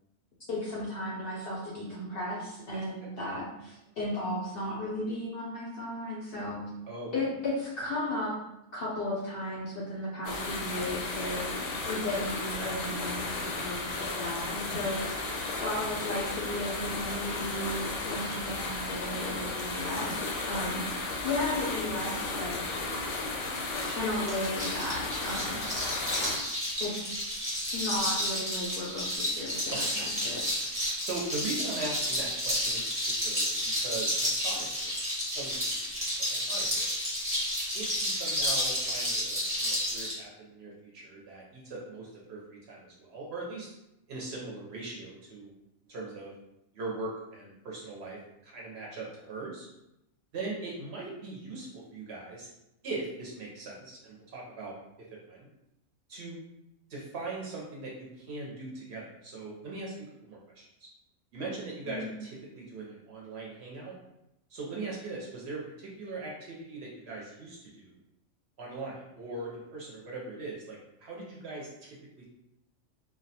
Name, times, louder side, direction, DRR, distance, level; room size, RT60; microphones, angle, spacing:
voice 1, 0.5-6.6 7.1-8.3 8.7-22.6 24.0-25.6 26.8-27.2 27.7-30.4 61.9-62.2, left 1 dB, 65° left, -5 dB, 0.6 m, -35 dB
sound 1, 10.2-26.4, left 3 dB, 85° left, 1.0 m, -34 dB
sound 2, 23.7-40.2, equal, 20° right, 0.7 m, -31 dB
voice 2, 31.0-35.9 36.3-37.0 37.7-43.7 44.1-45.5 45.9-46.3 46.7-49.7 50.3-52.5 52.8-55.5 56.1-56.4 56.9-59.9 60.2-60.9 61.3-64.0 64.5-67.9 68.6-71.9 72.2-72.3, right 3 dB, 65° right, -3 dB, 0.7 m, -40 dB
2.3 x 2.2 x 2.7 m, 0.87 s
omnidirectional pair, 1.4 m